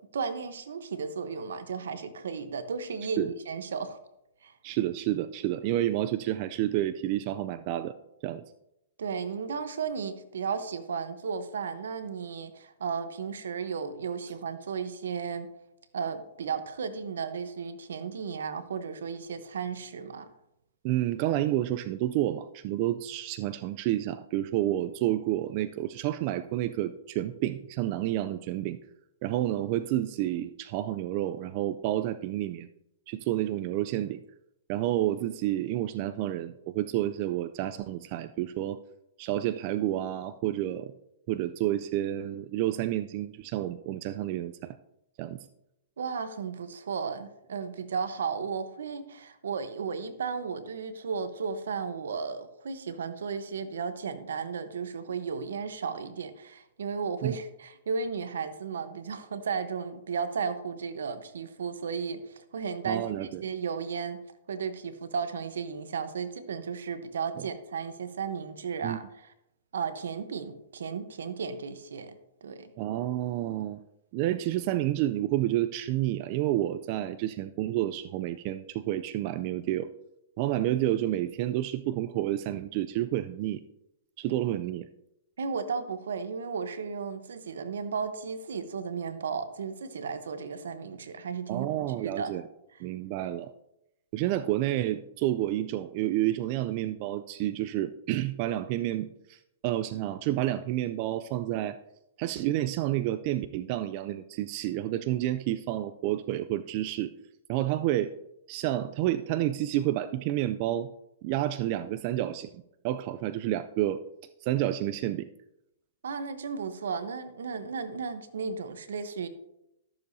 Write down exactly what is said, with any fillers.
锻炼身体的作用嘛，就还是可以的，都是业余是。选手。是的是的是的，因为羽毛球其实还是对体力消耗蛮大的，这样子。对，您刚说你比较喜欢做饭，那你，呃，平时有有喜欢做一些，呃，比较特定的类似于甜点呀，或者说一些餐食吗？嗯，刚来英国的时候什么都做嘛，什么都喜欢尝试一下。比如说我做过那个，我去超市买过那个卷饼，像馕一样的卷饼。然后呢，我会自己炒好牛肉，然后包在饼里面去做那种牛肉馅饼。然后我自己，因为我是南方人，我会做一些我家乡的菜，比如说烧一些排骨啊，或者或者做一些肉塞面筋，就像我们我们家乡那边的菜这样子。哇，很不错，呃，比较好。我会，我我一般我对于做做饭，我会喜欢做一些比较简单的，就是会油烟少一点，因为我会，嗯。因为女孩子嘛，比较在重，比较在乎这个皮肤，所以会很担心哦，了解。这些油烟会对皮肤造成一些影响，所以基本就是比较简餐，一些三明治啊，嗯。呃，甜饼、甜甜点这些，对。哦，那其实三明治你会不会觉得吃腻啊？因为我在之前工作的时候，每天就会去买 meal deal，然后买 meal deal 就每天都是不同口味的三明治，其实会很腻，吃多了会很腻。哎，我倒不会，因为我是用自己的面包机自己做的面包，就是自己来做这个三明治，还是挺有哦，了解，趣的。明白了。我之前在国内做过一种有有一种那样的面包机，就是把两片面，呃，我想想啊，就是把两片面包放在，它是有点像那个电饼铛一样那种机器，然后在中间可以放火腿或者芝士，然后它会像它会它那个机器会把一片面包压成两个三角形，然后烤出来就是两个三角形的馅饼。啊，那真不错，那那那那那种是类似于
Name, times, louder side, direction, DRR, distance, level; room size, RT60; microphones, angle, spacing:
voice 1, 0.1-4.0 4.4-4.5 9.0-15.5 15.9-20.3 46.0-64.2 64.5-69.3 69.7-72.2 72.4-72.7 85.4-92.3 93.2-93.3 116.0-119.3, right 5 dB, 85° right, 11 dB, 0.9 m, -34 dB
voice 2, 4.6-7.9 8.2-8.4 20.8-28.8 29.2-32.7 33.1-34.2 34.7-38.8 39.2-40.9 41.3-44.8 45.2-45.4 57.2-57.4 62.9-63.4 68.8-69.0 72.8-73.8 74.1-79.9 80.4-83.6 84.2-84.9 91.5-92.4 92.8-93.5 94.1-101.8 102.2-107.1 107.5-108.1 108.5-110.9 111.2-112.5 112.8-114.0 114.4-115.3, right 13 dB, 40° right, 12 dB, 0.3 m, -29 dB
13.5 x 6.9 x 2.7 m, 0.85 s
hypercardioid pair, 145°, 0 cm